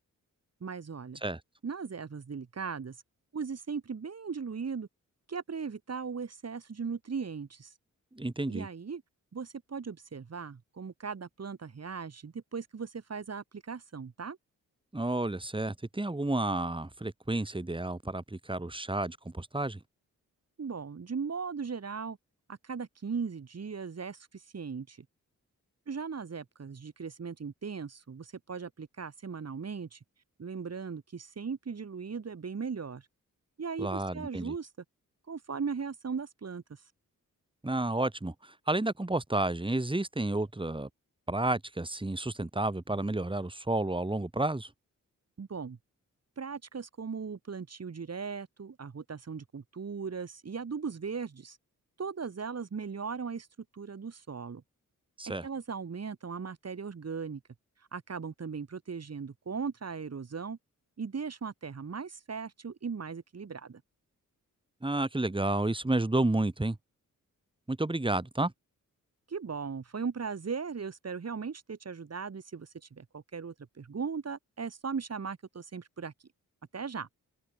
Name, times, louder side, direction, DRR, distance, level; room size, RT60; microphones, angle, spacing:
voice 1, 0.6-1.2 1.6-3.0 3.3-4.9 5.3-7.7 8.5-9.0 9.3-14.4 20.6-22.2 22.5-25.1 25.9-30.0 30.4-33.1 33.6-34.7 35.3-36.8 45.4-45.8 46.4-51.6 52.0-53.5 53.7-54.6 55.3-57.4 57.8-60.6 61.0-63.8 69.3-76.1 76.7-77.1, right 5 dB, 50° right, 5.9 m, -38 dB
voice 2, 8.1-8.7 14.9-19.8 33.8-34.5 37.6-40.9 41.3-44.7 55.2-55.5 64.8-66.8 67.7-68.5, right 2 dB, 15° right, 7.7 m, -31 dB
open air
wide cardioid pair, 105°, 32 cm